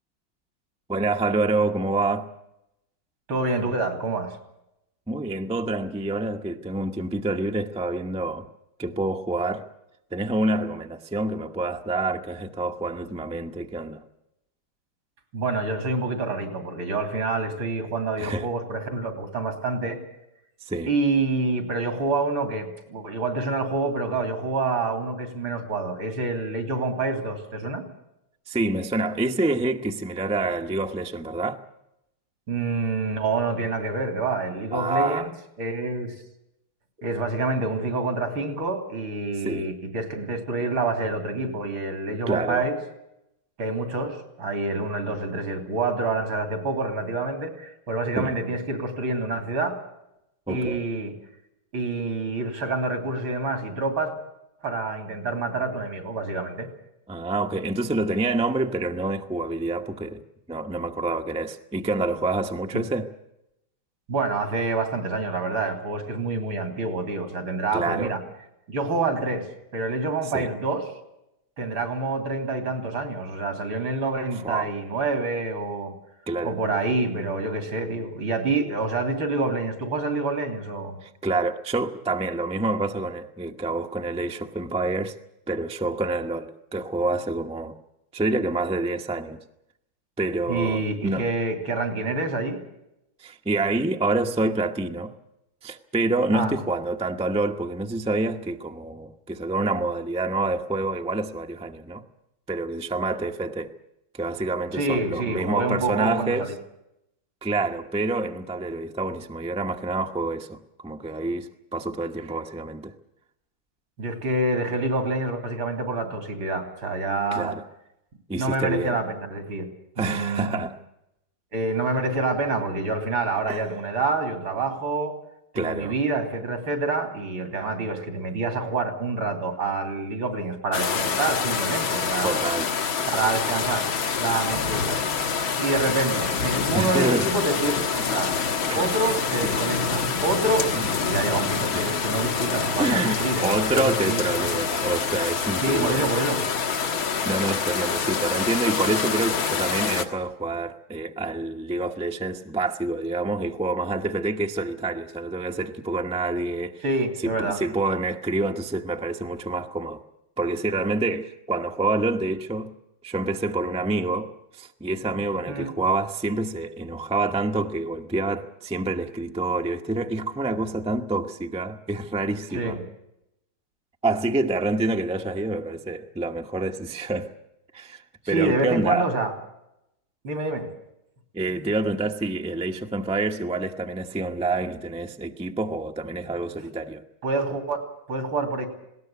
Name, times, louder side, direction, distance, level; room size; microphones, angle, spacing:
voice 1, 0.9-2.3 5.1-8.5 8.8-9.7 10.1-14.0 18.2-18.5 20.7-20.9 28.5-31.6 34.7-35.3 39.4-39.7 42.3-42.7 48.2-48.4 50.5-50.8 57.1-60.2 60.5-63.1 67.7-68.1 70.3-70.5 74.4-74.7 76.3-76.6 81.0-85.1 85.5-87.7 88.1-89.4 90.2-91.3 93.2-95.1 95.6-102.0 102.5-103.7 104.1-106.5 107.4-112.9 117.3-117.6 118.3-118.9 120.0-120.7 123.5-123.6 125.5-126.0 132.2-132.7 136.7-137.3 138.7-138.9 139.4-139.5 140.7-140.9 142.8-146.1 147.2-156.8 157.2-160.0 160.4-162.7 163.0-172.8 174.0-177.3 177.7-179.1 181.3-187.0, right 2 dB, 5° right, 0.6 m, -27 dB
voice 2, 3.3-4.3 15.3-20.0 20.9-27.8 32.5-35.3 35.6-36.1 37.0-42.8 43.6-49.8 50.5-51.1 51.7-54.1 54.6-56.7 62.7-62.8 64.1-68.2 68.7-69.5 69.7-70.9 71.6-75.9 76.4-81.0 90.5-92.6 96.3-96.5 104.7-106.5 114.0-117.5 118.3-119.7 120.0-120.6 121.5-125.1 125.5-132.4 133.1-133.9 134.2-135.0 135.6-138.3 138.7-144.6 145.6-146.4 156.8-157.6 165.5-165.7 172.5-172.8 178.3-179.3 180.2-180.7 187.2-188.7, right 3 dB, 80° right, 3.9 m, -27 dB
sound 1, 130.7-150.1, left 6 dB, 80° left, 2.3 m, -26 dB
20.0 x 18.0 x 8.5 m
omnidirectional pair, 2.2 m